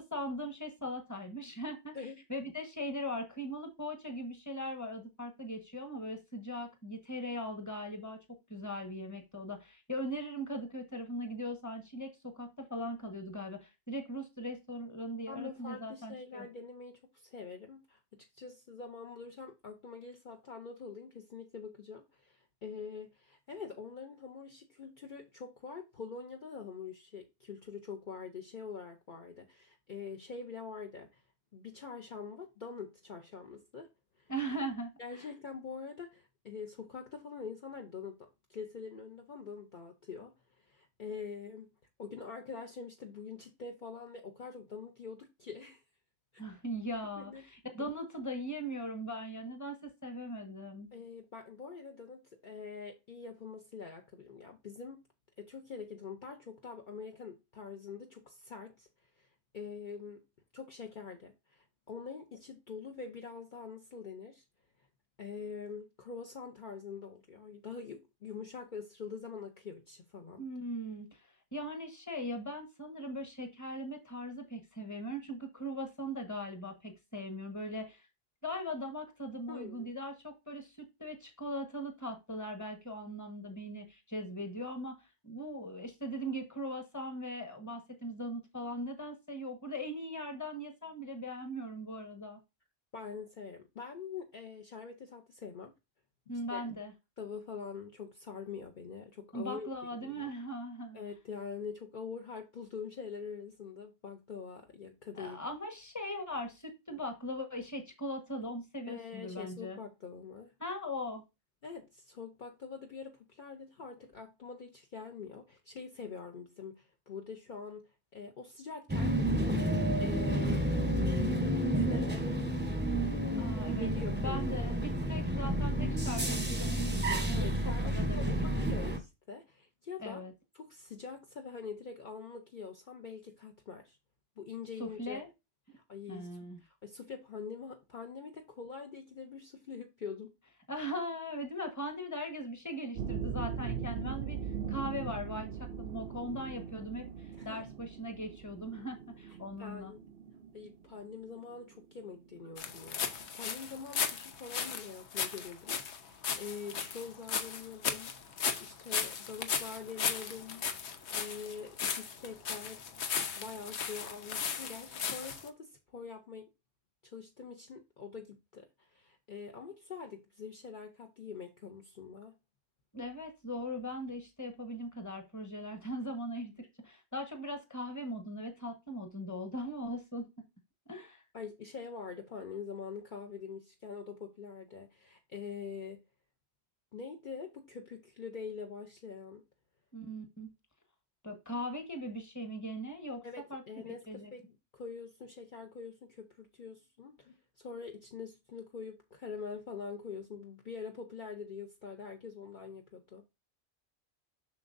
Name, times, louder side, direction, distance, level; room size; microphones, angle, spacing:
voice 1, 0.0-8.2 8.5-16.5 34.3-35.3 46.4-50.9 70.4-78.0 78.4-85.0 85.2-92.4 96.3-96.9 99.3-101.0 105.1-109.8 110.6-111.2 123.3-123.9 124.2-127.4 127.6-128.8 130.0-130.3 134.8-135.3 136.1-136.6 140.7-149.9 172.9-176.5 176.8-180.3 180.9-181.2 189.9-190.5 191.2-193.2 193.5-193.6 194.1-194.3, equal, 15° left, 1.2 m, -40 dB
voice 2, 15.3-18.0 18.3-31.2 31.5-33.9 34.2-34.3 35.0-41.7 42.0-45.8 46.3-46.4 47.2-47.4 50.9-55.0 55.4-58.9 59.2-59.3 59.5-60.2 60.5-64.4 65.2-70.5 79.5-79.9 92.9-95.7 96.5-96.6 97.2-99.7 100.0-100.4 100.9-105.4 108.9-110.5 111.6-120.7 121.7-122.3 123.8-124.5 124.9-125.3 127.3-130.2 130.5-134.0 134.4-135.2 135.7-136.3 136.6-140.3 147.3-147.6 149.6-150.0 150.5-162.8 163.4-166.5 167.0-172.3 181.3-186.0 186.9-189.4 193.2-203.2, left 5 dB, 50° left, 0.9 m, -45 dB
sound 1, 118.9-129.0, right 1 dB, 10° right, 0.8 m, -30 dB
sound 2, 143.0-153.5, right 7 dB, 65° right, 0.7 m, -40 dB
sound 3, 152.6-165.5, left 7 dB, 90° left, 1.1 m, -36 dB
7.3 x 6.0 x 2.5 m
omnidirectional pair, 1.1 m